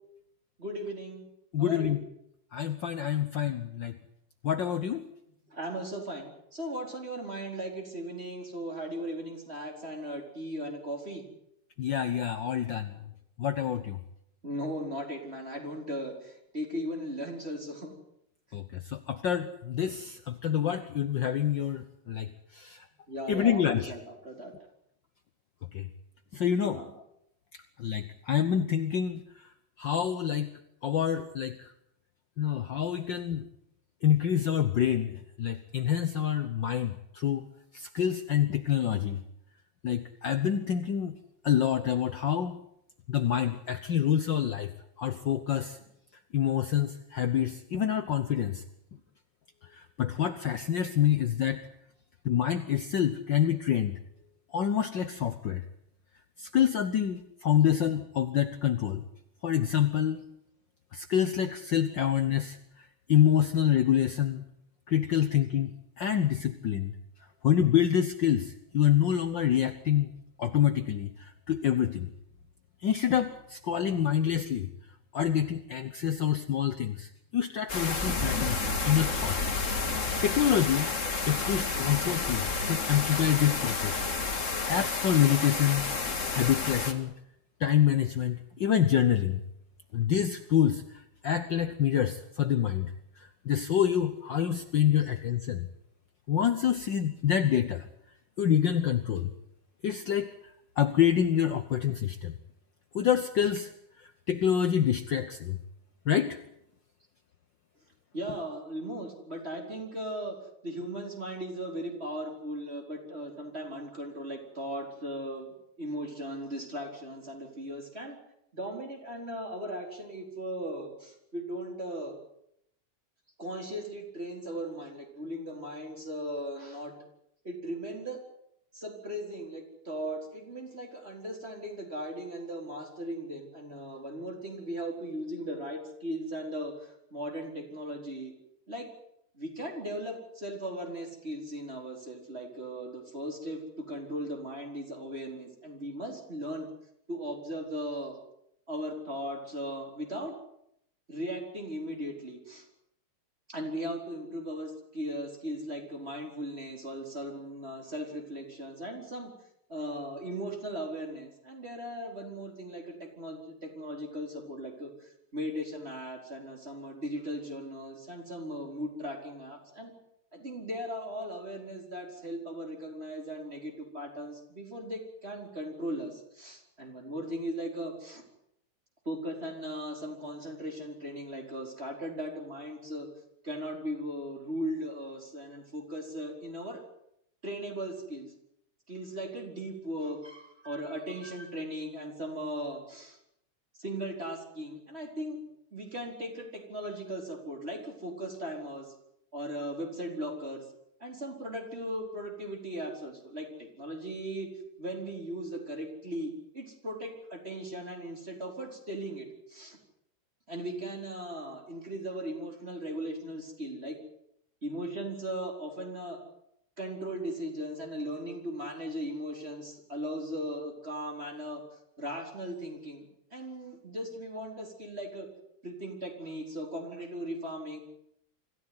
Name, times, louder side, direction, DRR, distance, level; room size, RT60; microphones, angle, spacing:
voice 1, 0.6-1.2 1.6-2.0 5.5-11.3 14.4-17.9 23.1-24.5 26.6-26.9 108.1-110.4 110.6-118.2 118.5-122.1 123.4-126.9 127.4-128.2 128.7-138.3 138.7-138.9 139.3-146.7 147.1-148.2 148.7-150.3 151.1-152.7 153.5-159.3 159.7-169.9 170.3-178.2 179.0-183.1 183.4-186.8 187.4-188.3 188.9-193.2 193.8-195.4 195.7-198.9 199.3-200.6 201.0-204.5 204.8-209.8 210.5-214.0 214.6-216.2 216.8-221.6 222.0-225.3 225.6-227.8, equal, 20° right, 2 dB, 4.5 m, -38 dB
voice 2, 1.5-2.0 2.5-4.0 4.4-5.0 11.8-13.0 13.4-14.0 18.5-22.8 23.3-23.9 25.7-25.9 26.3-26.8 27.8-29.5 29.8-31.7 32.4-33.4 34.0-37.5 37.7-39.2 39.8-41.2 41.4-42.6 43.1-44.7 45.0-45.8 46.3-48.6 49.7-51.6 52.2-54.0 54.5-55.6 56.4-59.0 59.4-60.2 60.9-64.4 64.9-66.9 67.4-70.1 70.4-72.1 72.8-74.7 75.1-79.5 80.2-80.9 81.2-84.1 84.7-85.9 86.3-87.1 87.6-89.4 89.9-92.9 93.2-95.7 96.3-97.9 98.4-99.3 99.8-100.3 100.8-102.3 102.9-103.7 104.0-105.6 106.1-106.4, left 10 dB, 75° left, 9 dB, 1.0 m, -27 dB
sound 1, 77.7-86.9, left 4 dB, 30° left, 1.8 m, -31 dB
25.5 x 15.0 x 9.6 m, 0.75 s
omnidirectional pair, 3.5 m